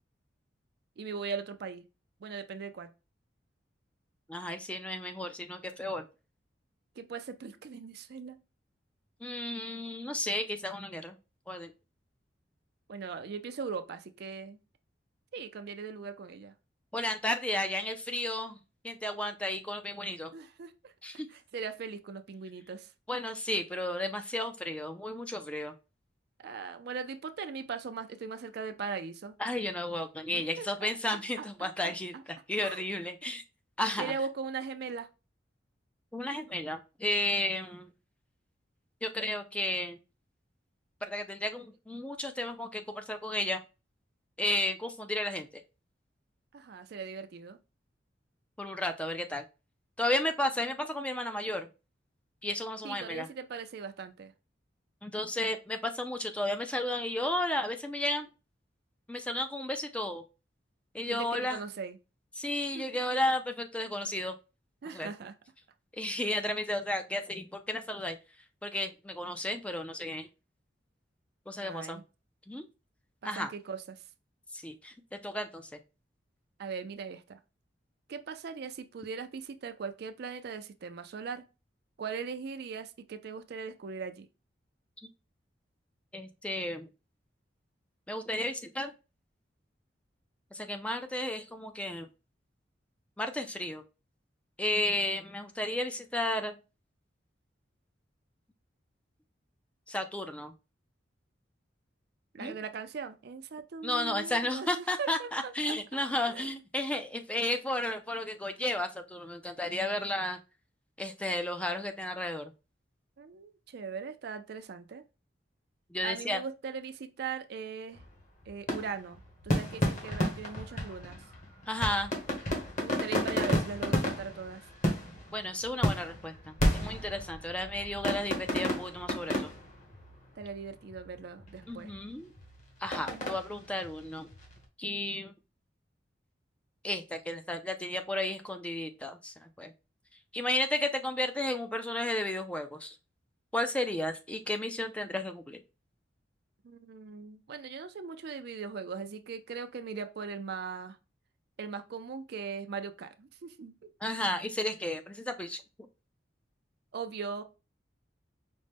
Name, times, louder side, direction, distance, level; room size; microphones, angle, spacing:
voice 1, 1.0-1.8 2.2-2.9 7.0-8.4 12.9-14.6 15.3-16.5 20.3-20.9 21.3-22.9 26.4-29.4 30.3-32.2 32.6-32.8 34.0-35.1 46.5-47.6 52.8-54.3 61.1-62.0 62.7-63.2 64.8-65.3 66.2-66.4 71.6-72.0 73.2-74.0 76.6-77.4 78.1-81.4 82.0-84.3 94.7-95.0 102.3-105.8 106.3-106.5 113.2-115.0 116.0-118.0 118.5-121.2 122.8-124.7 130.4-131.9 133.1-133.6 146.6-151.0 151.6-153.9 156.9-157.4, right 5 dB, 60° right, 0.4 m, -40 dB
voice 2, 4.3-6.0 9.2-11.2 11.5-11.7 16.9-18.6 18.8-20.3 21.0-21.3 23.1-25.7 29.4-33.4 33.8-34.1 36.1-37.9 39.0-40.0 41.1-43.6 44.4-45.6 48.6-49.4 50.0-51.7 52.4-53.3 55.0-58.3 59.1-60.2 60.9-61.6 62.4-64.3 64.9-65.1 66.0-68.2 68.6-70.3 71.5-72.0 72.5-72.7 73.2-73.5 74.5-75.7 86.1-86.9 88.1-88.9 90.5-92.1 93.2-93.8 94.6-96.6 99.9-100.5 102.4-102.6 103.8-110.4 111.0-112.5 115.9-116.4 121.7-122.1 125.3-129.5 131.7-132.3 132.8-134.3 134.8-135.3 136.8-139.7 140.3-143.0 143.5-145.6 154.0-155.6, left 1 dB, 5° left, 0.3 m, -33 dB
sound 1, 117.9-134.6, equal, 45° left, 1.1 m, -33 dB
5.2 x 2.1 x 3.3 m
head